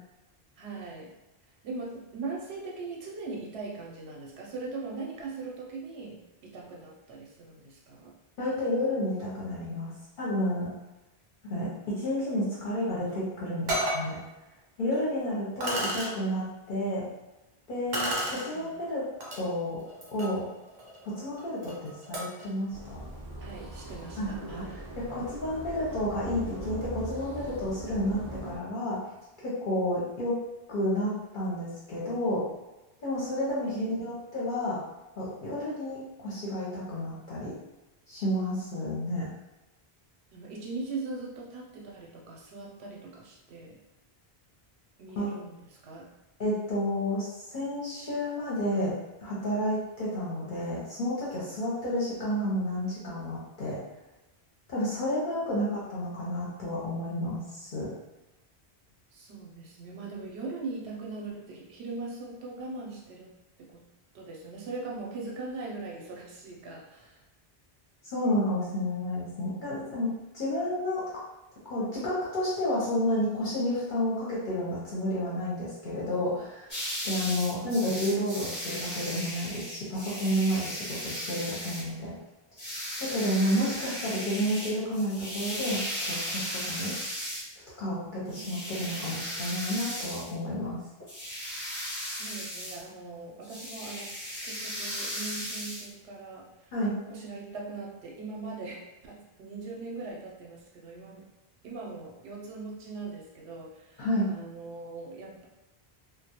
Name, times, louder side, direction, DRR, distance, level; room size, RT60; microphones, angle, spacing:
voice 1, 0.6-1.1 1.6-8.1 18.4-18.8 23.4-24.8 33.7-34.1 40.3-43.8 45.0-46.1 55.4-55.7 59.1-63.3 63.6-63.9 64.1-67.2 83.5-84.0 88.3-88.7 92.1-94.1 94.4-96.7 97.1-101.3 101.6-105.4, right 3 dB, 80° right, -2 dB, 0.8 m, -40 dB
voice 2, 8.4-10.7 11.5-14.2 14.8-17.0 17.7-19.0 19.4-19.8 20.1-20.4 21.0-23.0 24.2-29.0 29.4-30.4 30.7-32.4 33.0-34.8 35.2-37.5 38.1-39.3 45.2-45.3 46.4-48.9 49.2-53.8 54.7-57.9 68.1-71.0 71.7-76.7 77.0-82.1 83.0-86.9 87.8-90.8 96.7-96.9 104.0-104.3, left 1 dB, 55° left, -7 dB, 0.7 m, -31 dB
sound 1, 13.1-13.2 13.7-14.1 14.9-15.0 15.6-16.1 17.9-18.5 19.2-19.4 19.9-22.5, right 1 dB, 55° right, 0.7 m, -33 dB
sound 2, 22.7-28.6, right 1 dB, 35° right, 0.3 m, -40 dB
sound 3, 76.7-81.9 82.6-87.5 88.3-90.3 91.0-92.8 93.4-95.9, equal, 20° left, 0.8 m, -36 dB
2.2 x 2.0 x 2.8 m, 1.0 s
omnidirectional pair, 1.1 m